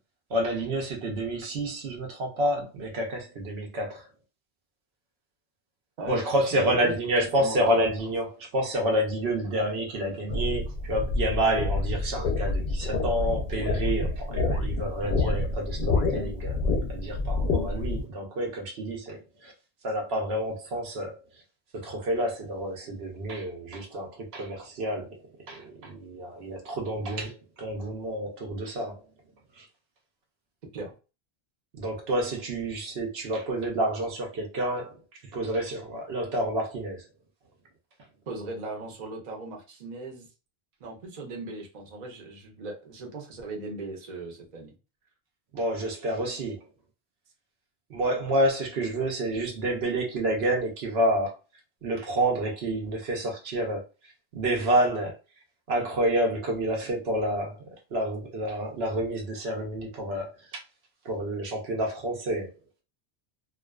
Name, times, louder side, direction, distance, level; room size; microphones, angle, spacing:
voice 1, 0.3-4.1 6.1-19.5 19.8-21.2 21.7-25.2 25.5-29.0 29.5-29.7 31.7-35.0 35.3-37.1 45.5-46.7 47.9-51.4 51.8-55.1 55.7-60.6 61.0-62.5, right 1 dB, 75° right, 0.9 m, -29 dB
voice 2, 6.5-6.9 7.4-7.7 30.7-30.9 38.3-40.3 40.8-44.7, right 2 dB, 50° right, 0.8 m, -37 dB
sound 1, 10.3-18.0, left 3 dB, 60° left, 0.6 m, -28 dB
2.4 x 2.3 x 2.2 m
omnidirectional pair, 1.1 m